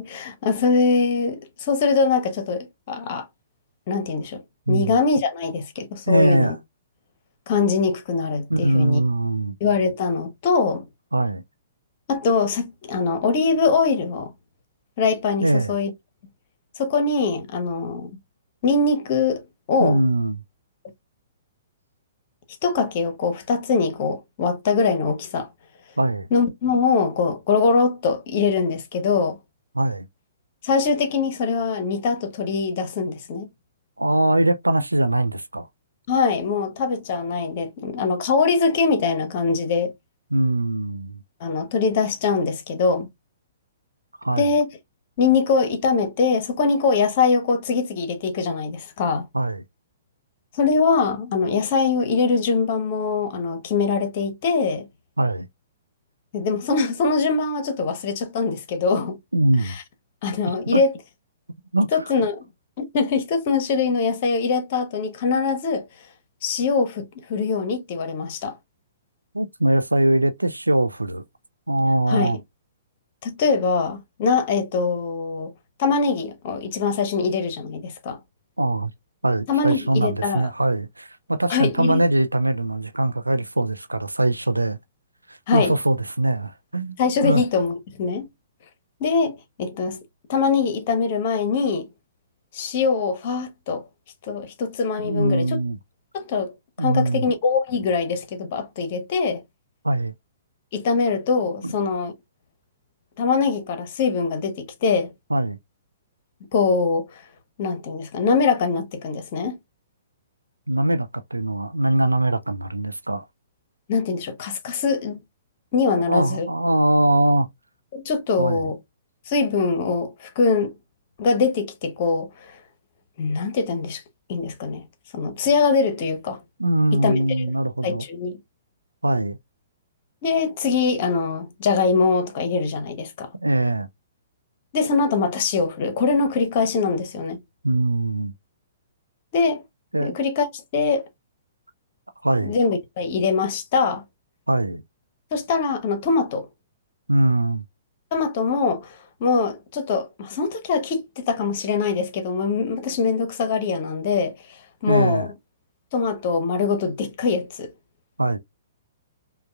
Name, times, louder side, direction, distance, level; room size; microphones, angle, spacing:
voice 1, 0.0-3.3 3.9-4.4 4.7-6.5 7.5-9.0 9.6-10.8 12.1-14.3 15.0-15.9 16.8-18.1 18.6-19.4 19.7-20.0 22.6-25.5 26.3-29.4 30.6-33.5 36.1-39.9 41.4-43.1 44.4-44.7 45.2-49.3 50.6-54.9 56.3-59.2 59.6-59.8 60.2-60.9 61.9-62.4 62.8-65.8 66.4-68.6 72.1-72.3 73.2-75.5 75.8-78.2 79.5-80.5 81.5-82.0 85.5-85.7 87.0-88.3 89.0-90.0 90.3-91.9 92.5-93.8 94.3-95.5 96.1-96.5 96.8-99.4 100.7-102.1 103.2-105.1 106.5-107.1 107.6-109.6 113.9-115.2 115.7-116.5 117.9-118.8 119.3-120.7 121.2-122.6 123.2-124.0 124.3-124.8 125.1-126.4 126.9-127.4 127.8-128.4 130.2-133.3 134.7-137.4 139.3-139.6 140.0-141.1 142.4-144.0 145.3-146.5 148.1-154.3 154.8-155.3 155.9-157.7, left 4 dB, 45° left, 1.0 m, -22 dB
voice 2, 6.1-6.5 8.5-9.6 11.1-11.4 15.4-15.7 19.8-20.4 26.0-26.3 29.7-30.1 34.0-35.7 40.3-41.2 44.2-44.5 49.3-49.6 55.2-55.5 59.3-59.8 60.7-60.8 61.7-62.0 69.3-71.2 71.7-72.4 78.6-78.9 79.2-84.8 85.3-87.0 87.2-87.4 95.0-95.8 96.8-97.3 99.8-100.1 101.6-101.7 105.3-105.6 110.7-113.2 116.1-117.5 118.4-118.7 126.6-128.0 129.0-129.4 133.4-133.9 137.6-138.3 139.9-140.1 142.2-142.6 144.5-144.8 147.1-147.6 154.9-155.3 158.2-158.4, right 1 dB, 85° right, 0.4 m, -21 dB
5.1 x 2.3 x 2.3 m
figure-of-eight pair, 115°, 0 cm